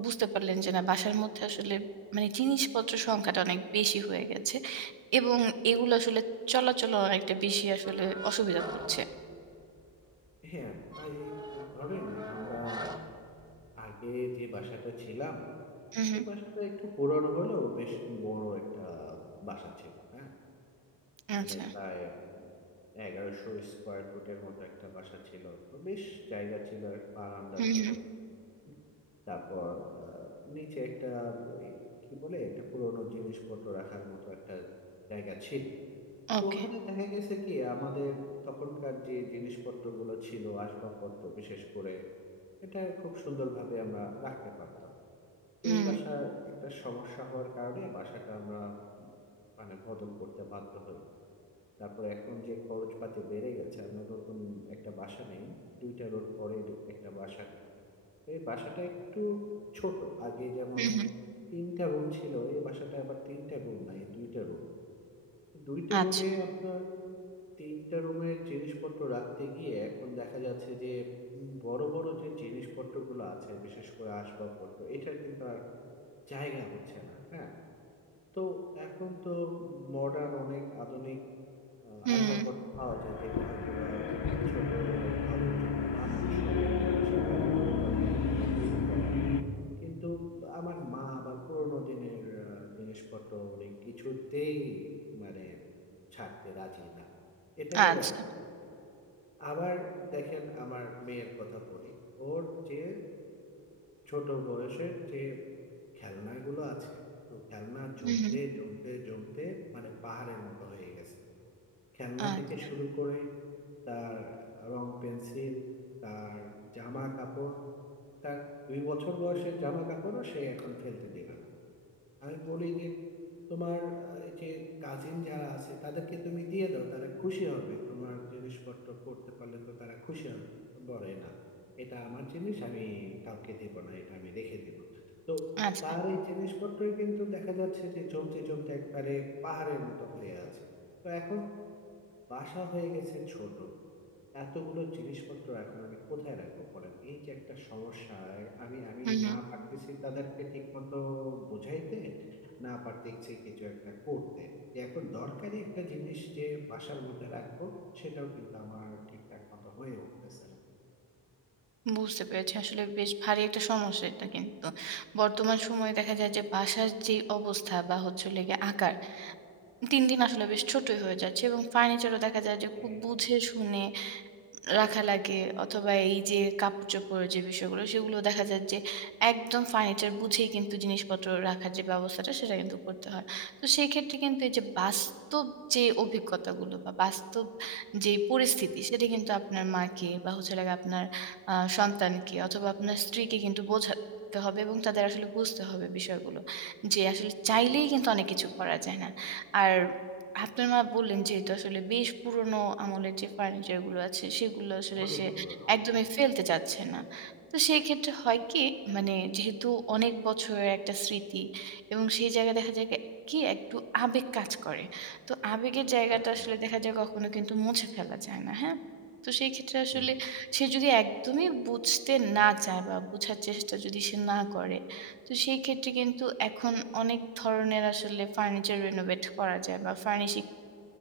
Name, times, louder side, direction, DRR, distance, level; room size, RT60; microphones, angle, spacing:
voice 1, 0.0-1.9 2.1-9.0 15.9-16.2 21.3-21.7 27.6-28.0 36.3-36.6 45.6-46.0 60.8-61.1 65.9-66.2 82.0-82.5 97.7-98.1 108.0-108.4 112.2-112.4 135.6-135.7 149.0-149.4 161.9-169.3 169.8-174.2 174.6-194.0 194.3-199.9 200.3-213.0 213.3-218.8 219.2-230.4, right 8 dB, 75° right, 14 dB, 0.7 m, -30 dB
sound 1, 7.8-10.0 10.2-10.3 10.7-13.9, equal, 10° right, 0.8 m, -43 dB
voice 2, 10.4-12.8 13.7-15.4 16.1-16.7 17.0-20.3 21.4-22.1 22.4-22.5 22.9-28.0 28.6-28.7 29.3-31.8 32.2-34.7 35.1-35.7 36.4-42.0 42.6-44.9 45.6-49.1 49.6-51.0 51.8-56.8 57.0-57.6 58.3-59.4 59.7-60.9 61.5-64.6 65.5-66.8 67.6-71.0 71.3-75.6 76.3-77.5 78.3-81.2 81.8-82.4 82.8-89.2 89.8-95.6 96.1-97.1 97.6-98.1 99.4-103.0 104.1-105.4 105.9-107.0 107.3-111.2 111.9-113.3 113.9-115.7 116.0-117.6 118.2-118.4 118.7-121.5 122.2-122.9 123.5-130.4 130.8-131.3 131.8-134.6 134.9-135.0 135.3-135.4 135.8-140.5 141.0-141.4 142.3-143.7 144.3-149.4 149.7-150.3 150.7-152.1 152.4-154.5 154.7-159.0 159.3-160.6 172.8-173.0 197.7-197.8 204.9-205.7 216.1-216.5 219.9-220.1, left 2 dB, 15° left, 2 dB, 1.3 m, -39 dB
sound 2, 82.7-89.4, left 6 dB, 75° left, 0.9 m, -31 dB
16.0 x 8.3 x 7.9 m, 2.8 s
wide cardioid pair, 115°, 45 cm